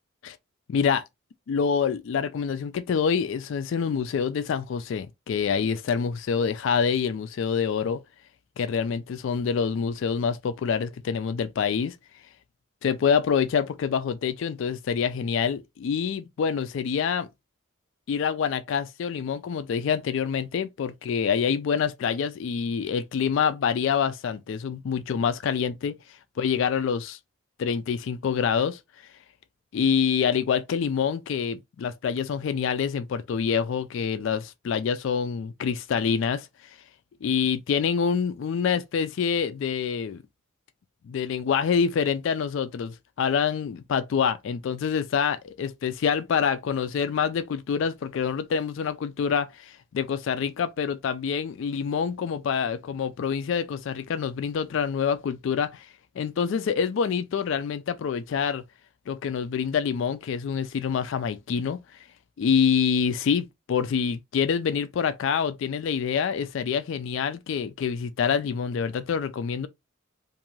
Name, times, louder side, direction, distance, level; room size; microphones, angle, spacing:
voice 1, 0.7-1.1 1.5-8.0 8.6-12.0 12.8-17.3 18.1-26.0 26.4-27.2 27.6-28.8 29.7-36.5 37.2-40.2 41.0-55.9 56.2-58.6 59.1-61.8 62.4-69.7, left 6 dB, 65° left, 0.3 m, -26 dB
2.6 x 2.4 x 3.0 m
head